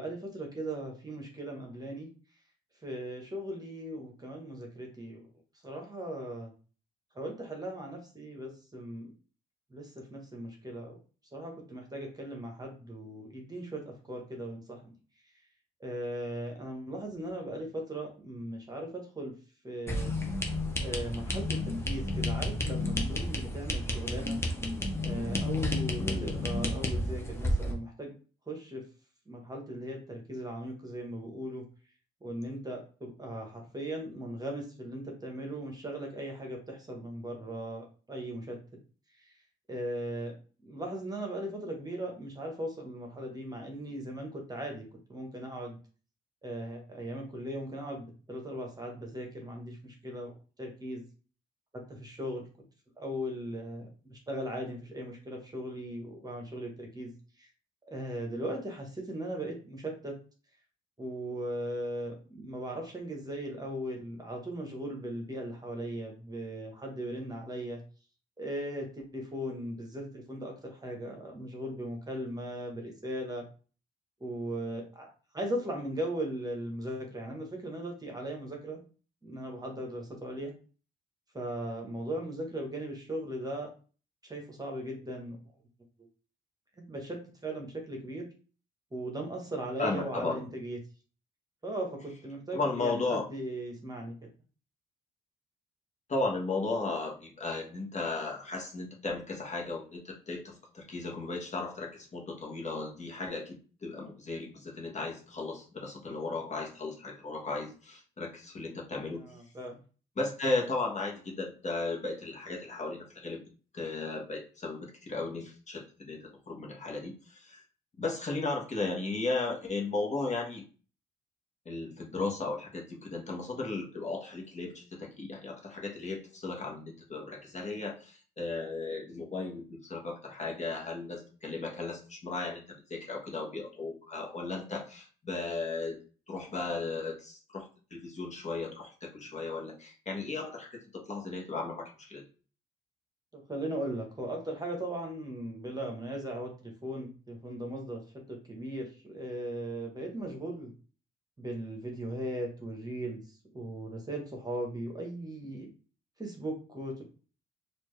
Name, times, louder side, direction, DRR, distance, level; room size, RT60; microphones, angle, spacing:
voice 1, 0.0-2.1 2.8-5.2 5.6-6.5 7.1-9.1 9.7-11.0 11.3-14.9 15.8-19.3 19.6-20.1 20.8-24.4 25.0-28.1 28.5-28.8 29.3-31.6 32.2-38.6 39.2-39.3 39.7-40.3 40.6-45.8 46.4-51.0 51.7-52.5 53.0-57.5 57.8-60.2 61.0-67.8 68.4-73.4 74.2-75.1 75.3-78.8 79.2-80.5 81.3-83.7 84.2-85.4 86.8-88.3 88.9-90.8 91.6-94.1 109.2-109.8 143.3-150.7 151.4-153.2 153.5-155.7 156.2-157.0, right 1 dB, 20° right, 1 dB, 1.2 m, -38 dB
sound 1, 19.9-27.7, left 1 dB, 10° left, 0.9 m, -31 dB
voice 2, 26.0-26.4 89.8-90.4 92.5-93.3 96.1-103.6 103.8-109.2 110.2-113.4 113.7-117.6 118.0-120.6 121.6-132.6 132.9-136.0 136.3-142.2, left 3 dB, 35° left, 0 dB, 1.3 m, -35 dB
4.3 x 2.6 x 3.2 m, 0.37 s
cardioid pair, 90°, 20 cm